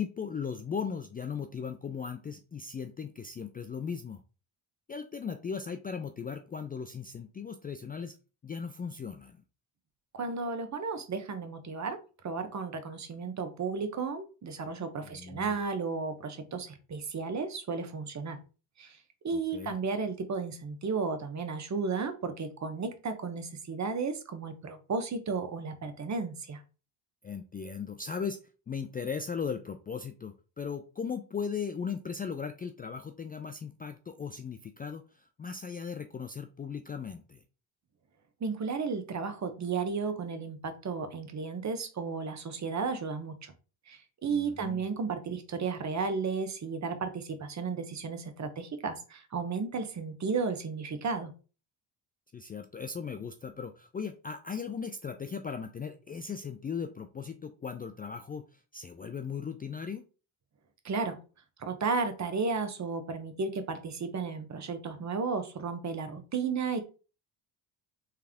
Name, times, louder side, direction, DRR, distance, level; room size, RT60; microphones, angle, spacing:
voice 1, 0.0-4.2 4.9-8.2 8.4-9.4 15.0-15.6 19.3-19.8 27.2-28.4 28.7-37.4 44.3-44.9 52.3-60.0, left 6 dB, 20° left, 8 dB, 0.4 m, -38 dB
voice 2, 10.1-12.0 12.2-18.4 18.8-19.0 19.2-26.6 38.4-43.5 43.9-51.3 60.8-61.2 61.6-66.8, right 4 dB, 35° right, 8 dB, 1.1 m, -33 dB
3.5 x 3.4 x 3.5 m, 0.34 s
supercardioid pair, 70°, 45 cm